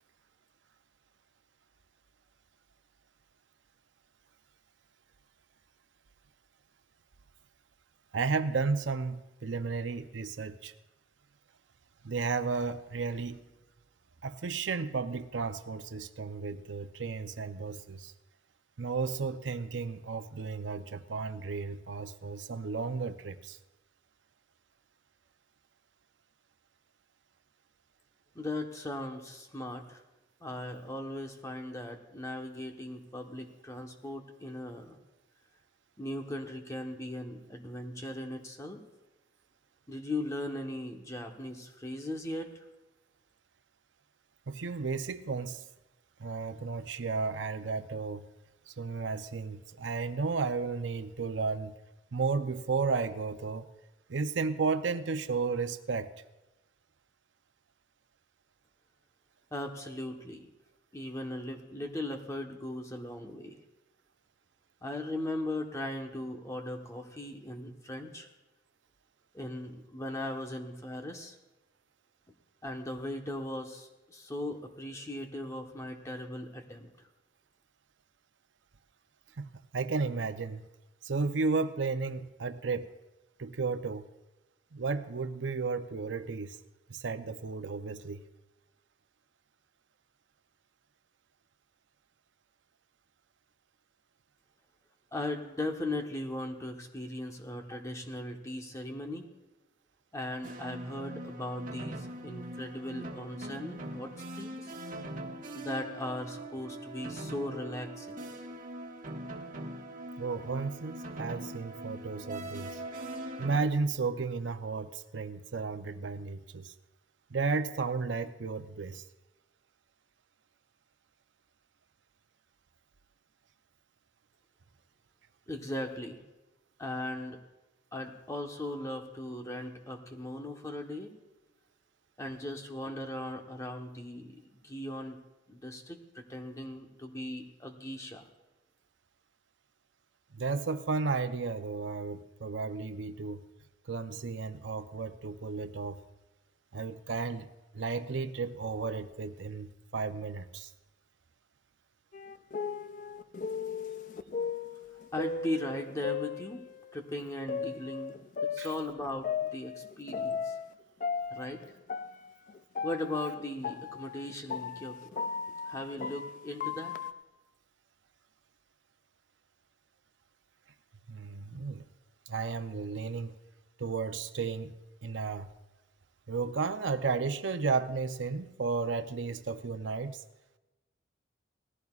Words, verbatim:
I have done some preliminary research. They have a really efficient public transport system with uh, trains and buses. I'm also thinking of doing a Japan rail pass for some longer trips. That sounds smart. I always find that navigating public transport in a new country can be an adventure in itself. Did you learn any Japanese phrases yet? A few basic ones, uh, Konochiya, Arigato, Sumimasen. I know I will need to learn more before I go though. It's important to show respect. Absolutely. Even a li- little effort goes a long way. I remember trying to order coffee in French in when I was in Paris, and the waiter was so appreciative of my terrible attempt. I can imagine. So, if you were planning a trip to Kyoto, what would be your priorities beside the food, obviously? I definitely want to experience a traditional tea ceremony, and I've heard about these incredible onsen hot springs that are supposed to be so relaxing. Oh, once I've seen photos of these. Imagine soaking in a hot spring surrounded by nature. That sounds like pure bliss. Exactly. And I'd also love to rent a kimono for a day and just wander ar- around the Gion district pretending to be a geisha. That's a fun idea, though I would probably be too clumsy and awkward to pull it off. I would kind likely trip over it within five minutes. I'd be right there with you, tripping and giggling. It's all about the experience, right? What about the accommodation in Kyoto? Have you looked into that? I am leaning towards staying in a ryokan, a traditional Japanese inn, for at least a few nights.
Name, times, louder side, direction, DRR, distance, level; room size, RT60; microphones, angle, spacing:
voice 1, 8.1-10.7 12.0-13.4 14.2-18.1 18.8-23.6 44.5-45.6 46.2-48.3 48.7-51.7 52.1-53.7 54.1-56.1 79.4-80.7 81.0-82.9 83.4-84.1 84.7-86.6 86.9-88.2 110.2-112.8 113.4-116.7 117.3-119.0 140.3-143.4 143.9-146.0 146.7-150.7 158.6-158.7 171.1-171.9 172.3-173.4 173.8-174.7 175.0-175.5 176.3-180.2, right 4 dB, 85° right, 10 dB, 0.6 m, -33 dB
voice 2, 28.3-30.0 30.4-35.0 36.0-38.8 39.9-42.5 59.5-60.5 60.9-63.6 64.8-68.3 69.3-71.4 72.6-76.9 95.1-99.3 100.1-104.7 105.5-108.3 125.5-126.2 126.8-127.4 127.9-131.1 132.2-135.2 135.5-138.2 155.1-156.6 156.9-160.6 161.3-161.6 162.8-165.2 165.7-166.9, left 1 dB, 15° left, 3 dB, 1.1 m, -38 dB
sound 1, 100.4-113.6, right 1 dB, 45° right, 1.6 m, -42 dB
sound 2, 152.1-157.0 157.5-160.7 161.0-167.1, left 6 dB, 45° left, 0.4 m, -36 dB
18.5 x 14.5 x 2.4 m, 1.0 s
head